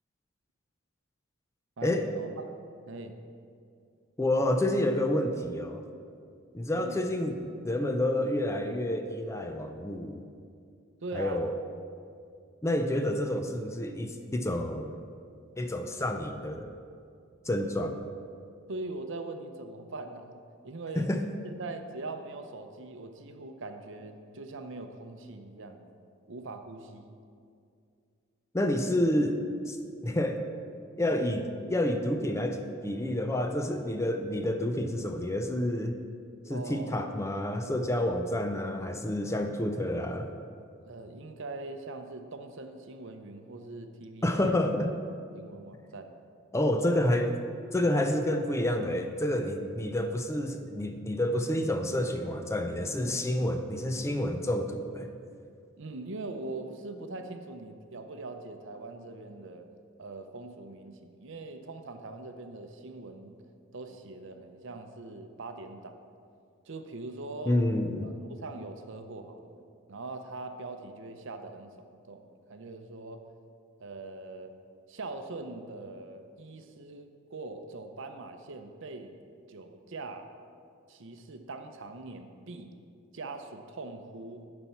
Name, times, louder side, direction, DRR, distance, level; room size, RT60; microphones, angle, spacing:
voice 1, 1.8-2.3 2.9-3.1 6.8-7.0 11.0-11.4 18.7-20.4 20.6-21.1 21.4-25.9 26.3-27.2 36.5-37.0 40.8-44.6 45.3-46.2 55.8-59.7 60.0-63.4 63.7-66.0 66.7-67.6 68.0-69.6 69.9-73.2 73.8-74.5 74.9-79.2 79.5-80.3 80.9-82.7 83.1-84.4, right 2 dB, 60° right, 7 dB, 0.7 m, -42 dB
voice 2, 4.2-5.8 6.5-10.2 11.1-11.6 12.6-15.0 15.6-16.7 17.5-18.0 21.0-21.2 28.5-29.4 29.7-29.8 30.0-30.5 31.0-36.0 36.5-40.3 44.2-44.9 46.5-55.1 67.5-68.1, left 1 dB, 15° left, 6 dB, 0.4 m, -29 dB
9.9 x 4.4 x 7.0 m, 2.4 s
head